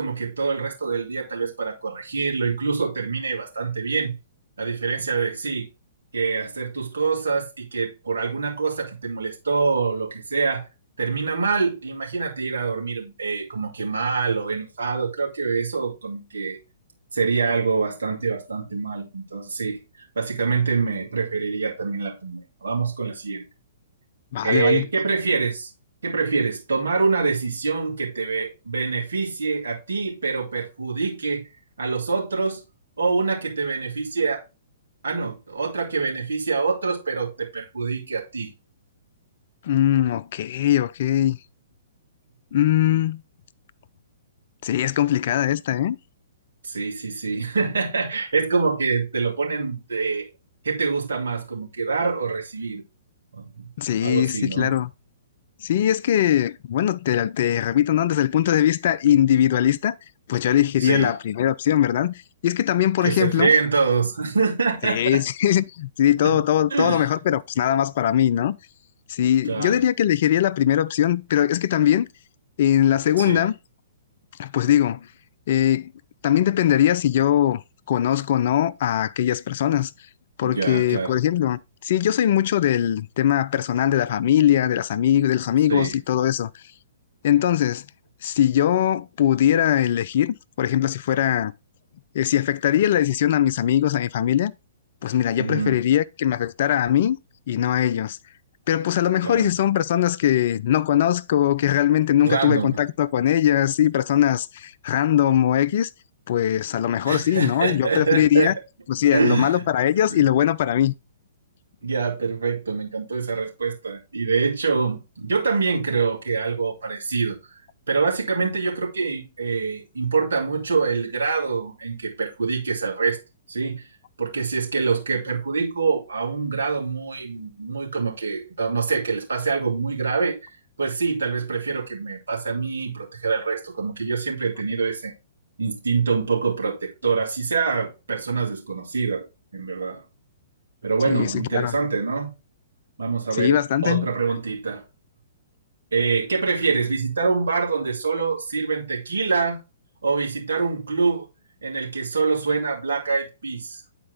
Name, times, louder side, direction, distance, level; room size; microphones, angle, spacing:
voice 1, 0.0-4.2 4.6-5.7 6.1-10.7 11.0-16.6 17.1-23.4 24.4-25.7 26.0-31.4 31.8-32.6 33.0-34.4 35.0-38.5 46.6-50.3 50.6-52.8 53.3-53.7 54.0-54.7 60.8-61.2 63.0-65.2 66.2-66.3 66.7-67.1 69.5-69.8 73.2-73.4 80.4-81.1 85.7-85.9 95.4-95.8 99.2-99.5 102.2-102.8 107.0-108.5 109.1-109.6 110.1-110.2 111.8-117.5 117.9-123.2 123.5-123.9 124.2-130.5 130.8-135.1 135.6-139.3 139.5-140.0 140.8-142.3 143.0-144.8 145.9-149.6 150.0-151.3 151.6-153.8, right 4 dB, 65° right, 2.3 m, -25 dB
voice 2, 24.3-24.9 39.6-41.4 42.5-43.2 44.6-46.0 53.8-54.9 55.6-60.0 60.3-62.1 62.4-63.5 64.8-68.6 69.1-72.1 72.6-73.5 74.4-75.0 75.5-75.9 76.2-77.6 77.9-79.9 80.4-86.6 87.2-87.9 88.2-91.5 92.1-94.5 95.0-97.2 97.5-98.2 98.7-105.9 106.3-108.5 108.9-110.9 141.1-141.7 143.4-144.1, left 11 dB, 50° left, 0.3 m, -21 dB
9.5 x 4.4 x 3.7 m
figure-of-eight pair, 115°, 0 cm